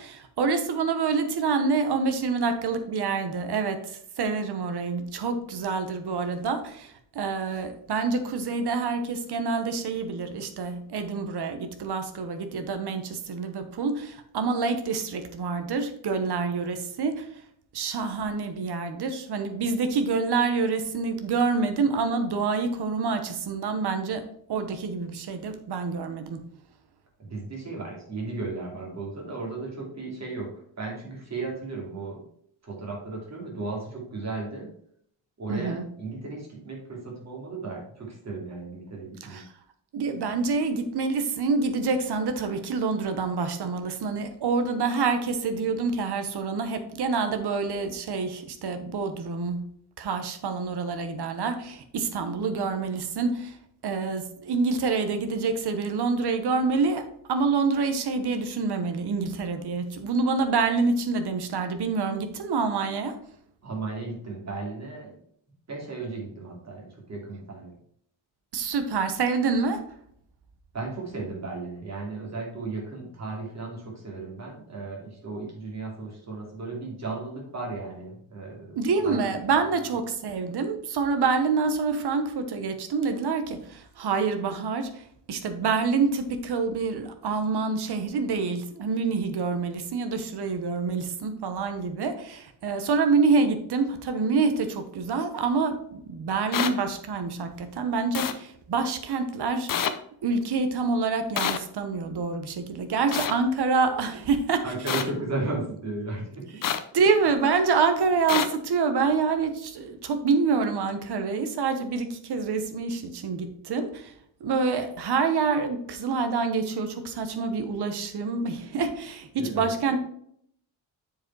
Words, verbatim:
Orası bana böyle trenle on beş yirmi dakikalık bir yerdi. Evet, severim orayı. Çok güzeldir bu arada. Ee, bence kuzeyde herkes genelde şeyi bilir, işte Edinburgh'a git, Glasgow'a git ya da Manchester, Liverpool. Ama Lake District vardır, göller yöresi. Şahane bir yerdir. Hani bizdeki göller yöresini görmedim ama doğayı koruma açısından bence oradaki gibi bir şey de ben görmedim. Bizde şey var, yedi göller var Bolu'da da, orada da çok bir şey yok. Ben çünkü şeyi hatırlıyorum, o fotoğrafları hatırlıyorum ve doğası çok güzeldi. Hı Oraya hı. İngiltere'ye hiç gitmek fırsatım olmadı da çok isterim yani İngiltere'ye gitmeyi. Bence gitmelisin. Gideceksen de tabii ki Londra'dan başlamalısın. Hani orada da herkese diyordum ki her sorana hep genelde böyle şey işte Bodrum, Kaş falan oralara giderler. İstanbul'u görmelisin. Ee, İngiltere'ye de gidecekse biri Londra'yı görmeli ama Londra'yı şey diye düşünmemeli İngiltere diye. Bunu bana Berlin için de demişlerdi. Bilmiyorum gittin mi Almanya'ya? Almanya'ya gittim, Berlin'e beş ay önce gittim hatta, çok yakın bir tarih. Süper. Sevdin mi? Ben çok sevdim Berlin'i. Yani özellikle o yakın tarih falan da çok severim ben. Ee, işte o İkinci Dünya Savaşı sonrası böyle bir canlılık var yani. Ee, Değil mi? Berlin'de. Ben de çok sevdim. Sonra Berlin'den sonra Frankfurt'a geçtim. Dediler ki hayır Bahar, işte Berlin typical bir Alman şehri değil. Münih'i görmelisin ya da şurayı görmelisin falan gibi. Ee, sonra Münih'e gittim. Tabii Münih de çok güzel ama Berlin başkaymış hakikaten. Bence başkentler ülkeyi tam olarak yansıtamıyor doğru bir şekilde. Gerçi Ankara Ankara çok güzel yansıtıyor. değil mi? Bence Ankara yansıtıyor. Ben yani hiç- çok bilmiyorum Ankara'yı. Sadece bir iki kez resmi iş için gittim. Böyle her yer Kızılay'dan geçiyor. Çok saçma bir ulaşım. Hiç Değil mi? başkent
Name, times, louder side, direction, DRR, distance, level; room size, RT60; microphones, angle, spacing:
voice 1, 0.0-3.8 4.2-17.3 17.7-24.2 24.5-26.4 35.5-35.9 39.2-39.4 39.9-49.6 50.0-53.6 53.8-63.2 68.5-69.8 78.8-85.0 85.3-99.7 100.2-104.6 106.9-114.1 114.4-120.0, right 4 dB, 55° right, 7 dB, 1.1 m, -27 dB
voice 2, 27.2-32.2 32.6-34.7 35.4-39.4 63.6-65.2 65.7-67.7 70.7-78.8 79.0-79.2 104.6-106.5 119.3-119.7, right 3 dB, 35° right, -2 dB, 2.8 m, -35 dB
sound 1, 96.5-96.7 98.1-98.3 99.7-99.9 101.4-101.6 103.1-103.3 104.9-105.0 106.6-106.8 108.3-108.5, left 8 dB, 45° left, 0.7 m, -26 dB
7.5 x 5.0 x 4.6 m, 0.67 s
wide cardioid pair, 160°, 48 cm